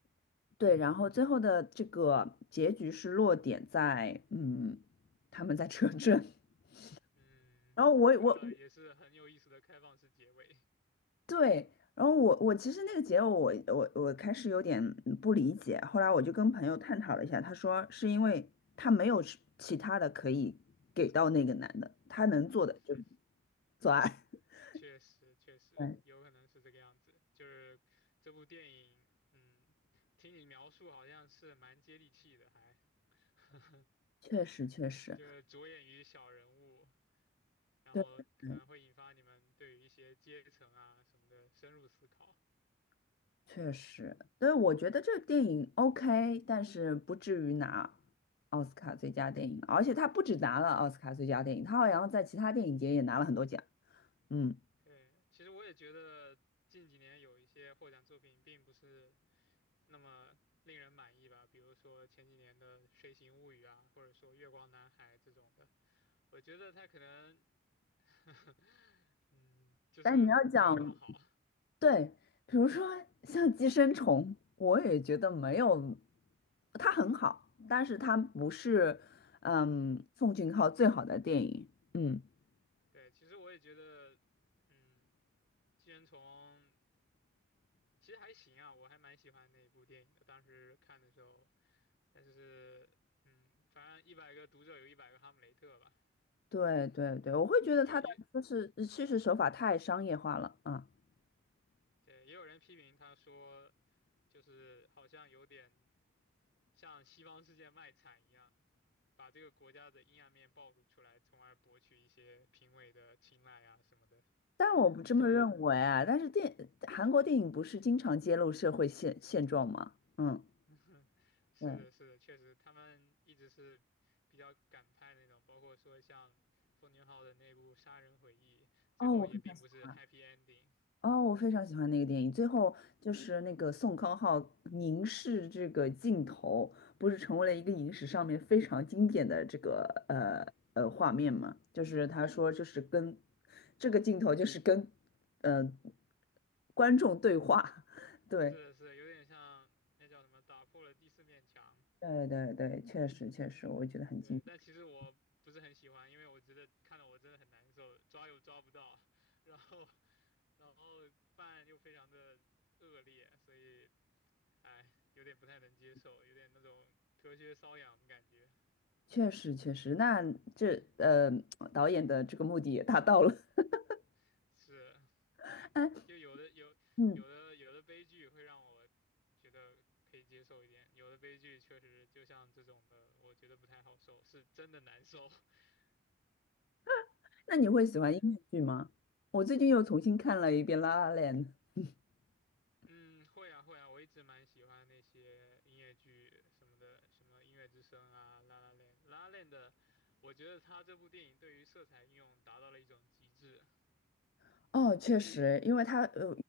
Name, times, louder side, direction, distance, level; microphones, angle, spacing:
voice 1, 0.6-4.8 5.3-6.3 6.7-7.0 7.8-8.5 11.3-11.7 12.0-18.5 18.8-20.5 21.0-23.0 23.8-24.2 24.5-24.8 25.8-26.0 34.2-35.2 37.9-38.0 38.4-38.6 43.5-44.1 44.4-47.9 48.5-53.6 54.3-54.6 70.0-70.9 71.8-72.1 72.5-76.0 76.7-79.1 79.4-81.7 81.9-82.2 96.5-100.8 114.6-116.5 116.8-119.9 120.2-120.4 121.6-121.8 129.0-129.3 131.0-140.5 140.8-143.2 143.5-144.9 145.4-145.8 146.8-148.5 152.0-154.4 169.1-174.0 175.4-176.0 177.0-177.2 186.9-187.1 187.5-188.9 189.3-191.5 191.8-191.9 204.7-206.4, left 5 dB, 55° left, 0.4 m, -32 dB
voice 2, 7.1-7.8 8.2-10.6 22.6-23.0 24.7-32.8 33.1-33.9 34.2-34.4 35.1-36.9 37.8-42.4 54.8-56.4 56.7-59.6 59.9-60.4 60.6-67.4 68.0-71.3 82.9-84.2 84.7-85.1 85.8-86.8 88.0-91.9 92.1-92.9 93.2-96.0 97.8-98.2 102.1-103.7 104.3-105.9 106.7-108.5 109.2-114.3 115.0-115.5 120.7-126.4 126.8-130.7 148.5-149.7 150.0-151.8 154.2-162.4 162.8-163.9 164.6-168.6 174.3-175.1 176.1-178.9 179.4-185.9 188.0-188.2 192.8-203.8, left 3 dB, 75° left, 4.4 m, -59 dB
head